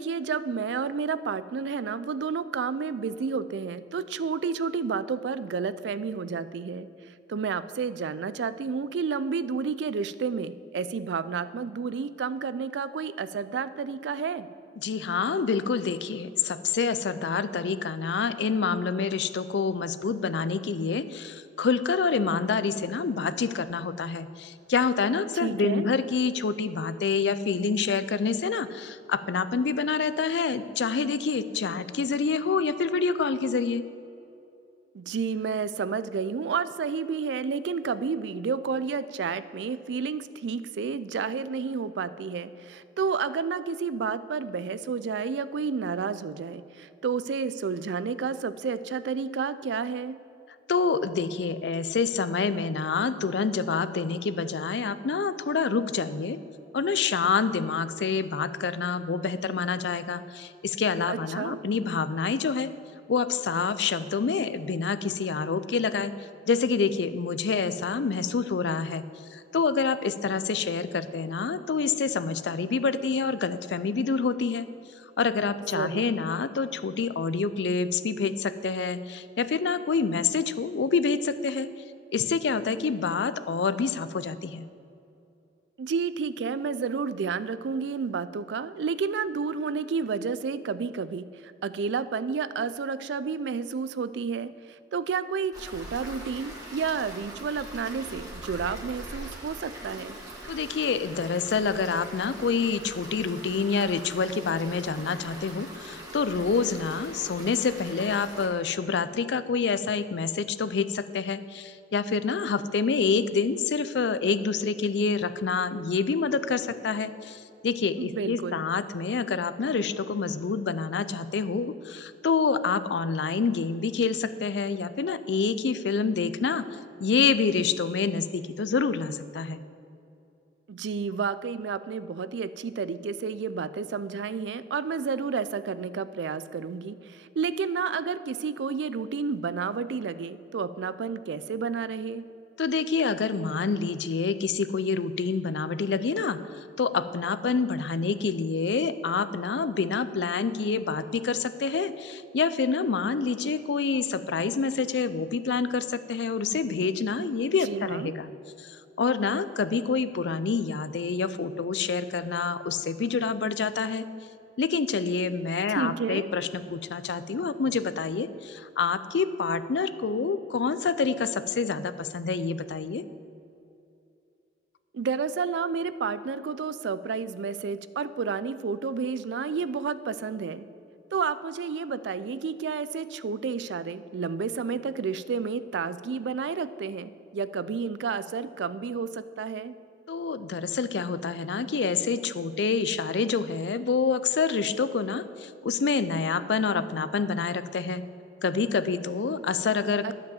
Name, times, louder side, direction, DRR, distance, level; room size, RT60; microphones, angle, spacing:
voice 1, 0.0-6.9 7.3-14.5 25.4-25.9 34.9-50.2 61.1-61.6 75.6-76.1 85.8-100.2 118.0-118.6 130.7-142.3 157.7-158.1 165.8-166.3 174.9-180.7 181.1-189.7 200.0-200.1, right 5 dB, 80° right, 15 dB, 0.4 m, -31 dB
voice 2, 14.8-33.8 50.7-56.4 56.7-62.7 63.1-66.1 66.5-69.0 69.3-74.7 75.2-81.7 82.1-84.7 100.5-126.6 127.0-129.6 142.6-146.4 146.8-158.3 158.6-164.0 164.6-173.0 190.1-198.0 198.4-200.1, left 5 dB, 75° left, 14 dB, 0.4 m, -27 dB
sound 1, 95.5-108.5, right 1 dB, 20° right, 1.6 m, -42 dB
11.5 x 5.2 x 7.0 m, 2.7 s
head